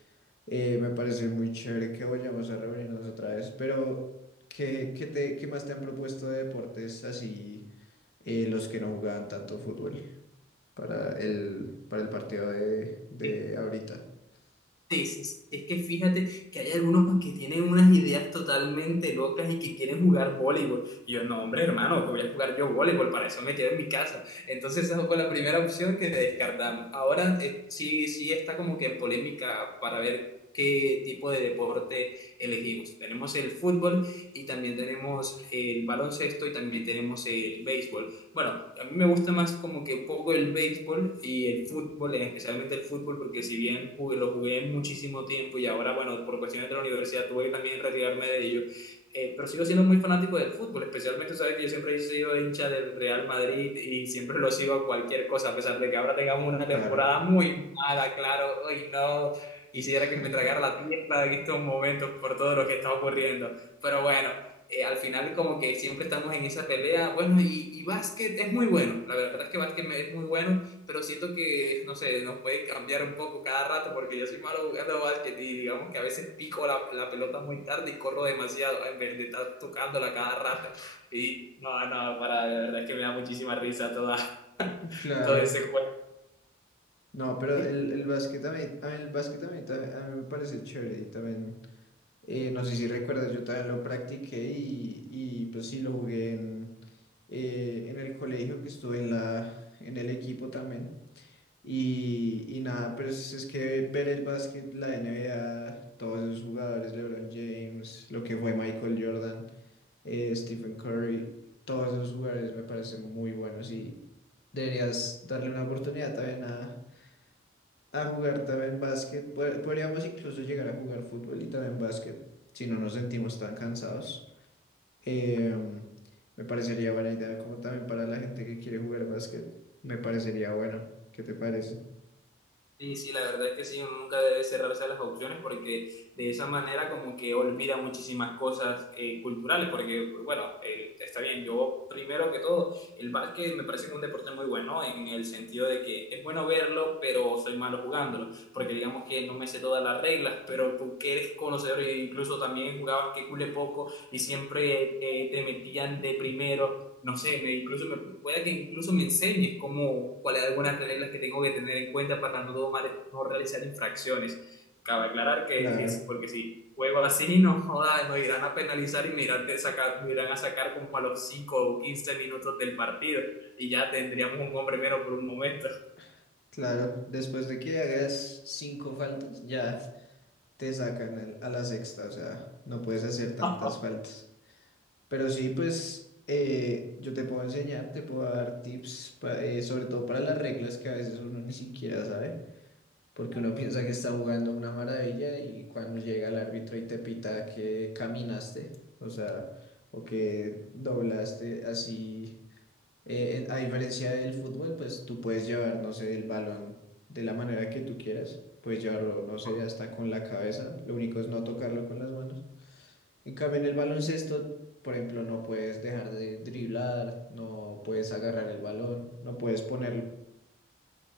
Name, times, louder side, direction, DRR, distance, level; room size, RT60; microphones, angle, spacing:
voice 1, 0.5-4.0 4.5-7.6 8.2-10.1 10.8-14.0 56.7-57.0 59.9-60.3 80.5-80.7 85.0-85.5 87.1-91.6 92.2-96.7 97.3-100.9 101.2-101.3 101.6-109.5 110.0-111.3 111.7-114.0 114.5-116.7 117.9-122.2 122.5-124.2 125.0-125.9 126.4-129.4 129.8-130.8 131.2-131.8 165.6-166.0 176.0-176.1 176.5-179.9 180.6-184.2 185.1-186.0 186.3-192.3 193.2-198.7 199.0-199.5 199.9-202.3 203.1-206.7 207.1-208.4 208.6-212.4 212.7-212.9 213.3-214.5 214.8-220.0, left 1 dB, 60° left, 4 dB, 1.1 m, -33 dB
voice 2, 14.9-30.2 30.5-63.5 63.8-64.4 64.7-84.3 84.6-85.9 87.6-87.7 132.8-156.7 157.0-164.6 164.8-166.5 166.8-173.3 173.6-175.8 183.4-183.7 209.4-209.6, left 1 dB, 20° left, 4 dB, 0.8 m, -29 dB
8.1 x 3.8 x 5.8 m, 0.88 s
head